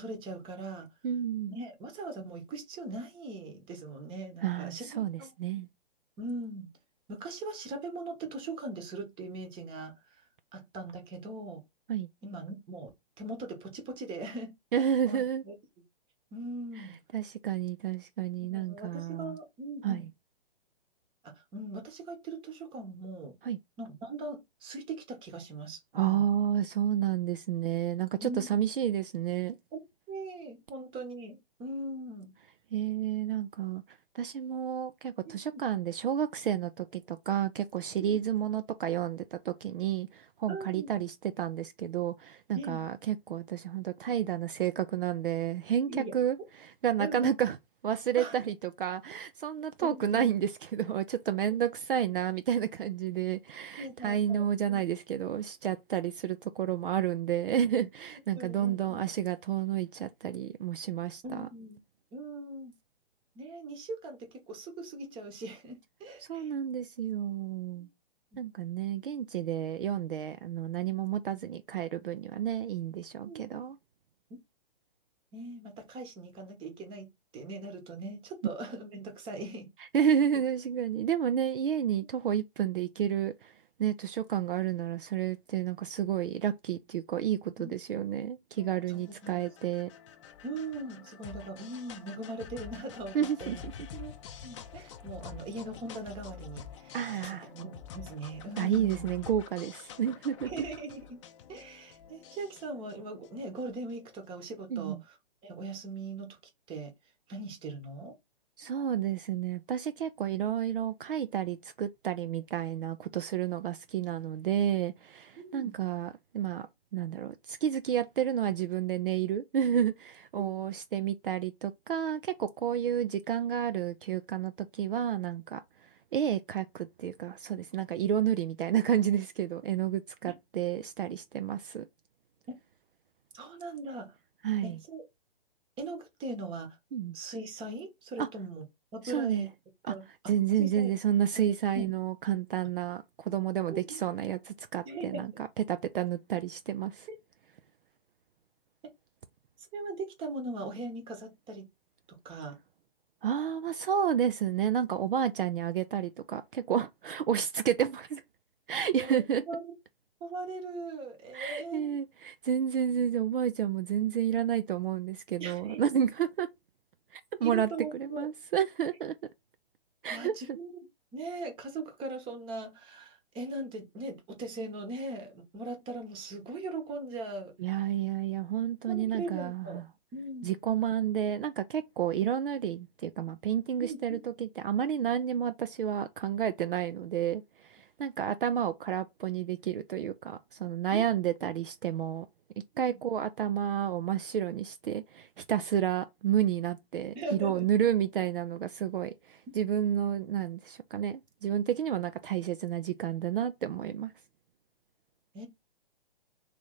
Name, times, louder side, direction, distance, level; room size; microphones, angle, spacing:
voice 1, 0.0-0.9 1.5-4.9 5.2-5.3 6.2-6.7 7.1-9.9 10.5-11.6 12.2-12.9 13.2-15.5 16.3-17.0 18.4-20.1 21.2-23.3 23.8-26.2 28.2-28.5 29.7-32.3 35.2-35.6 40.5-40.9 42.5-42.8 45.9-46.1 47.0-47.3 48.2-48.3 49.8-50.3 53.8-54.8 58.3-59.1 61.2-61.8 62.1-62.7 63.3-66.5 67.8-67.9 68.3-68.4 73.2-73.5 75.3-79.7 79.9-80.1 87.6-87.7 88.9-89.4 90.4-93.6 94.0-94.1 94.4-99.1 100.4-101.2 101.5-105.2 105.4-106.4 106.7-106.9 107.3-108.1 115.4-115.8 120.4-120.5 130.2-130.4 133.3-134.1 134.6-135.0 135.8-136.8 137.1-138.6 138.9-139.5 139.9-140.0 140.6-141.0 141.4-141.5 141.7-141.9 143.7-144.0 144.8-145.4 149.6-151.6 152.1-152.6 158.9-159.2 159.5-159.7 160.2-162.0 165.4-165.8 167.4-168.3 170.1-170.8 171.1-177.5 178.9-179.9 180.1-180.6 183.8-184.2 190.9-191.1 192.7-193.0 197.1-197.7 205.3-205.5, right 2 dB, 15° right, 1.0 m, -40 dB
voice 2, 1.0-1.5 4.4-5.7 11.9-12.1 14.7-15.4 16.8-16.9 17.1-19.4 19.8-20.1 23.4-23.6 25.9-29.6 32.7-33.8 34.1-47.6 47.8-61.5 66.3-67.9 68.4-73.8 79.9-83.5 83.8-89.9 93.1-93.7 96.9-97.5 98.6-100.5 104.7-105.0 108.6-116.7 116.9-125.6 126.1-131.8 134.4-134.8 136.9-137.1 138.2-138.3 139.0-139.5 139.8-139.9 140.3-145.3 145.7-147.1 153.2-158.2 158.7-159.4 161.3-166.5 167.1-169.1 170.0-170.3 177.6-179.8 180.4-187.4 187.7-192.3 192.8-204.1, right 9 dB, 60° right, 0.5 m, -30 dB
sound 1, 88.6-104.1, left 8 dB, 30° left, 0.5 m, -48 dB
3.2 x 3.0 x 3.7 m
hypercardioid pair, 135°, 30 cm